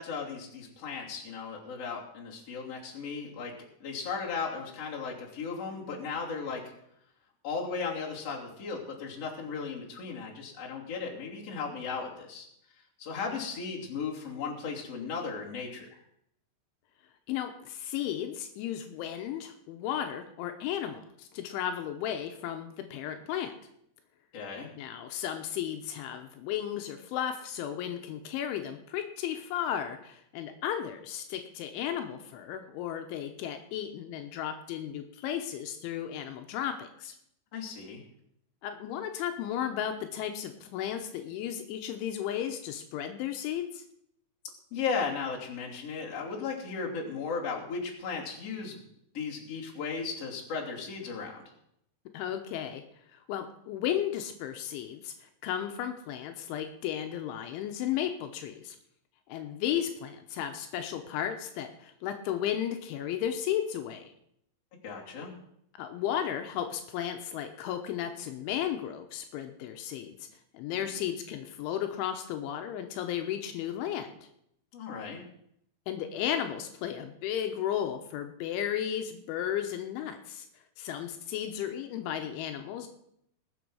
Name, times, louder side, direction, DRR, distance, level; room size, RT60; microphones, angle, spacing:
voice 1, 0.0-3.5 3.8-6.7 7.4-12.5 13.0-16.0 24.3-24.7 37.5-38.0 44.7-48.8 49.1-51.4 64.8-65.3 74.7-75.2, left 5 dB, 35° left, -2 dB, 3.4 m, -36 dB
voice 2, 17.3-23.5 24.8-37.1 38.6-43.8 52.1-52.8 53.1-58.8 59.3-64.1 65.8-70.2 70.5-74.3 75.9-80.5 80.8-82.9, left 10 dB, 80° left, 6 dB, 3.4 m, -34 dB
20.0 x 7.7 x 6.3 m, 0.75 s
omnidirectional pair, 5.4 m